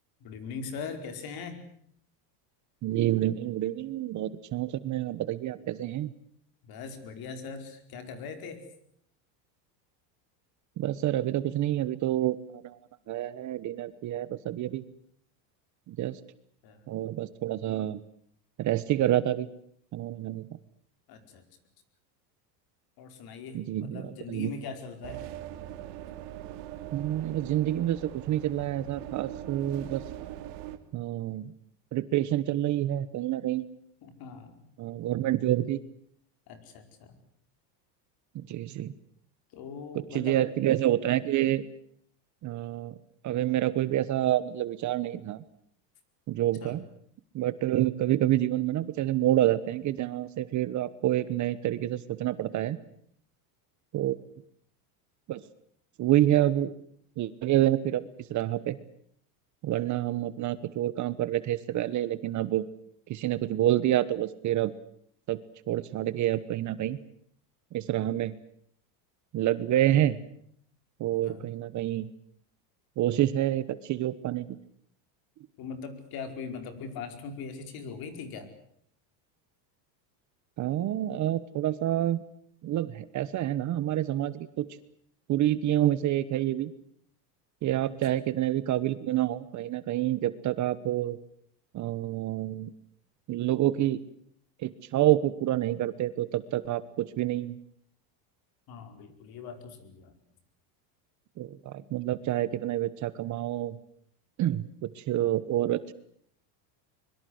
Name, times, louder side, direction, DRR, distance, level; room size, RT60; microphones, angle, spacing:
voice 1, 0.2-1.6 6.6-8.6 16.6-16.8 21.1-21.4 23.0-25.3 34.0-34.7 36.5-37.2 39.5-40.4 46.6-46.8 71.2-71.5 75.6-78.5 87.9-88.0 98.7-100.1, left 5 dB, 50° left, 8 dB, 4.9 m, -41 dB
voice 2, 2.8-6.1 10.8-12.8 13.1-14.8 15.9-16.2 16.9-18.0 18.6-19.5 19.9-20.5 23.5-24.5 26.9-30.0 30.9-31.5 31.9-33.6 34.8-35.8 38.3-38.9 40.1-41.7 42.4-42.9 43.2-45.4 46.3-46.8 47.3-52.8 53.9-54.2 55.3-55.4 56.0-56.7 57.2-58.0 58.3-58.8 59.6-62.7 63.1-64.7 65.3-65.4 65.7-67.0 67.7-68.4 69.3-70.2 71.0-72.1 73.0-74.6 80.6-82.2 82.6-84.7 85.3-86.7 87.6-91.2 91.7-92.7 93.3-94.0 94.6-97.6 101.4-103.8 104.4-104.7 105.0-105.9, right 13 dB, 35° right, 16 dB, 1.2 m, -28 dB
sound 1, 25.0-30.8, right 13 dB, 60° right, 2.6 m, -41 dB
24.0 x 23.0 x 7.9 m, 0.65 s
supercardioid pair, 140°, 48 cm